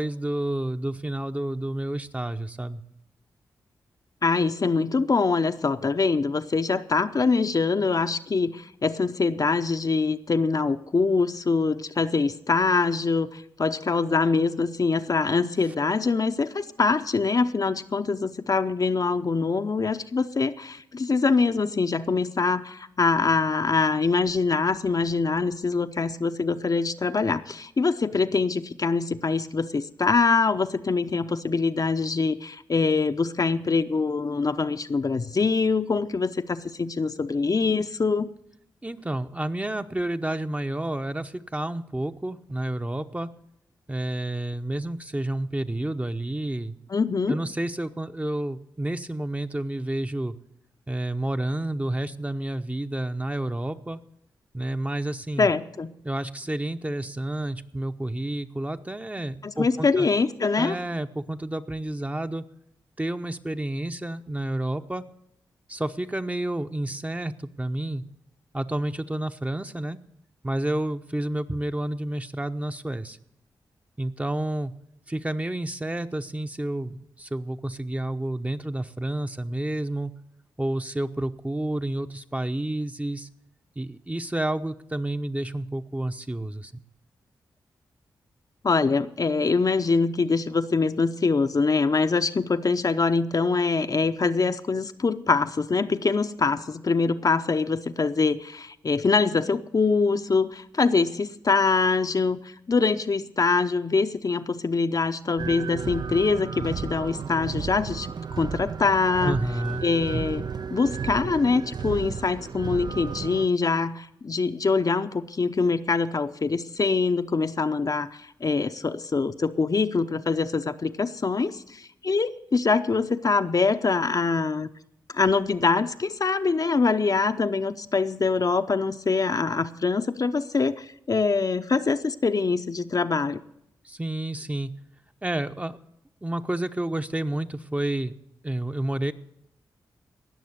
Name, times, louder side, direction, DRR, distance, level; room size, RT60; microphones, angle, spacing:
voice 1, 0.0-2.8 15.7-15.8 38.8-43.3 43.9-46.8 47.3-50.4 50.9-54.0 54.5-55.5 56.0-60.1 60.6-62.4 63.0-65.0 65.7-68.0 68.5-70.0 70.4-73.2 74.0-74.7 75.1-80.1 80.6-83.3 83.8-86.8 109.2-109.9 110.1-110.3 133.8-134.7 135.2-135.8 136.2-138.1 138.4-139.1, right 1 dB, 15° right, 8 dB, 0.9 m, -30 dB
voice 2, 4.2-38.3 46.9-47.4 55.4-55.9 59.4-60.8 88.6-109.4 109.8-124.7 125.1-133.4, left 4 dB, 45° left, 8 dB, 0.7 m, -24 dB
sound 1, 105.4-113.5, right 6 dB, 55° right, 0.6 m, -33 dB
18.0 x 6.6 x 8.0 m, 0.80 s
supercardioid pair, 40°, 9 cm